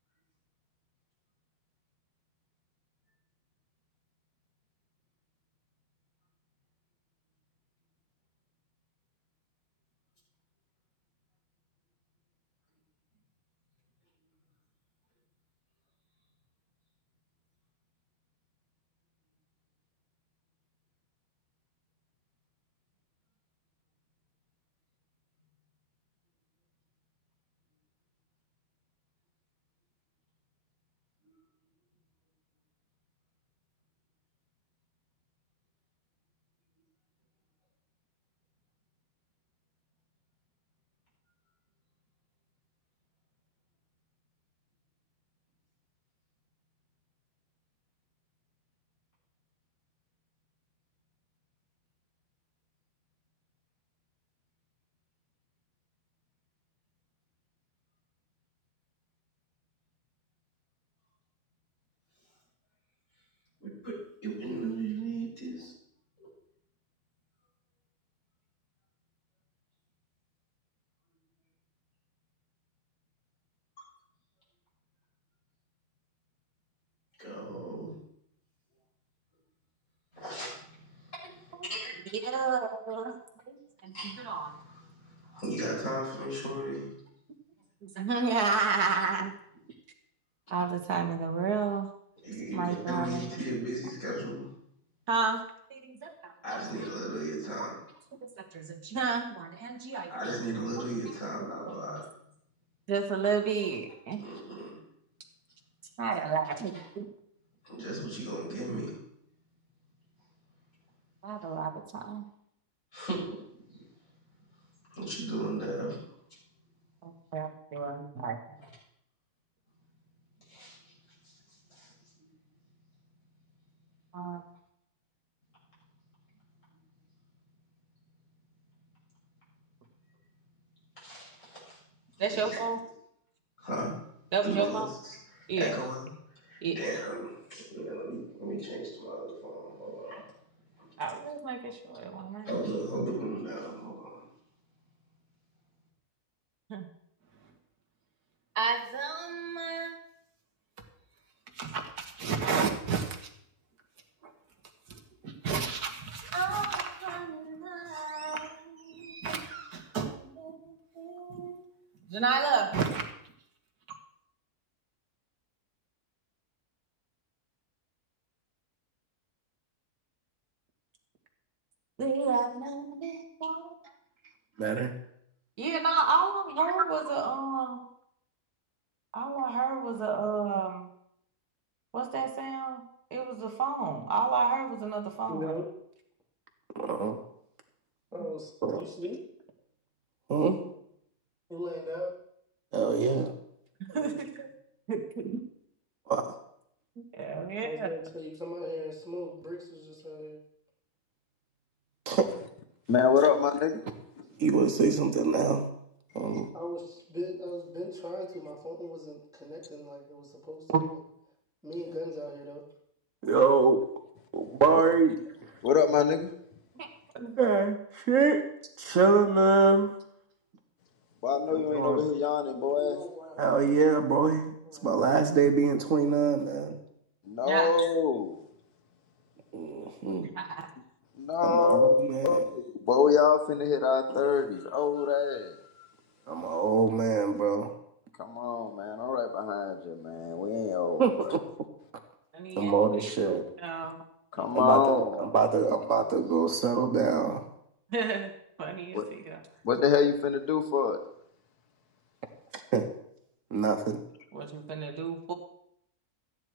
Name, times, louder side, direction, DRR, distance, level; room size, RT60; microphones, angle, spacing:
voice 1, 63.6-65.7 66.2-66.3 77.2-78.0 80.1-81.9 83.9-86.9 88.5-88.6 92.2-94.5 96.4-97.8 100.1-102.1 104.2-104.8 107.6-109.0 112.9-113.4 114.9-116.0 120.5-121.0 121.2-121.9 131.0-131.8 132.2-132.6 133.6-134.0 134.4-136.1 136.4-140.2 140.8-141.0 142.4-144.3, right 2 dB, 55° left, -6 dB, 6.9 m, -37 dB
voice 2, 82.1-83.2 83.5-84.5 87.8-89.3 90.5-91.9 92.5-93.3 95.1-95.4 95.7-96.6 98.2-100.4 101.4-101.5 101.9-102.0 102.9-104.2 106.0-107.1 111.2-112.2 117.0-118.4 124.1-124.4 132.2-132.8 134.3-134.9 135.5-135.7 136.6-136.8 141.0-142.5 146.7-146.9 148.6-150.0 151.5-153.3 154.2-154.3 154.9-161.7 162.1-163.0 172.0-173.7 175.6-177.9 179.1-180.9 181.9-185.6 193.8-194.5 194.9-195.4 197.0-197.9 210.7-210.8 213.2-213.3 216.8-216.9 217.1-217.4 227.4-227.7 230.2-230.7 242.3-244.0 244.4-244.5 247.9-249.4 254.3-255.3, right 5 dB, 90° right, 5 dB, 2.0 m, -32 dB
voice 3, 174.6-174.9 186.7-187.2 188.6-188.8 190.3-190.6 192.7-193.3 196.1-196.3 202.1-202.3 204.4-205.7 206.1-206.5 213.2-213.9 214.3-215.2 217.4-218.4 218.8-220.0 221.5-222.0 223.4-224.5 224.8-226.8 229.5-230.3 231.4-232.4 234.1-234.2 236.3-237.7 241.0-241.4 242.5-243.4 244.5-247.4 252.5-252.9 253.5-254.0, right 5 dB, 60° right, 8 dB, 1.3 m, -25 dB
voice 4, 185.3-185.7 188.1-189.2 191.5-192.1 194.0-194.2 197.6-200.4 206.5-210.6 211.6-212.6 222.5-223.4 224.6-224.9, equal, ahead, -2 dB, 2.6 m, -39 dB
voice 5, 202.9-203.8 215.6-216.3 221.2-223.0 227.3-228.5 231.2-235.9 238.2-241.4 244.3-245.2 248.9-249.0 249.6-251.0, left 6 dB, 85° left, 9 dB, 1.5 m, -26 dB
14.0 x 9.7 x 4.6 m, 0.70 s
omnidirectional pair, 1.6 m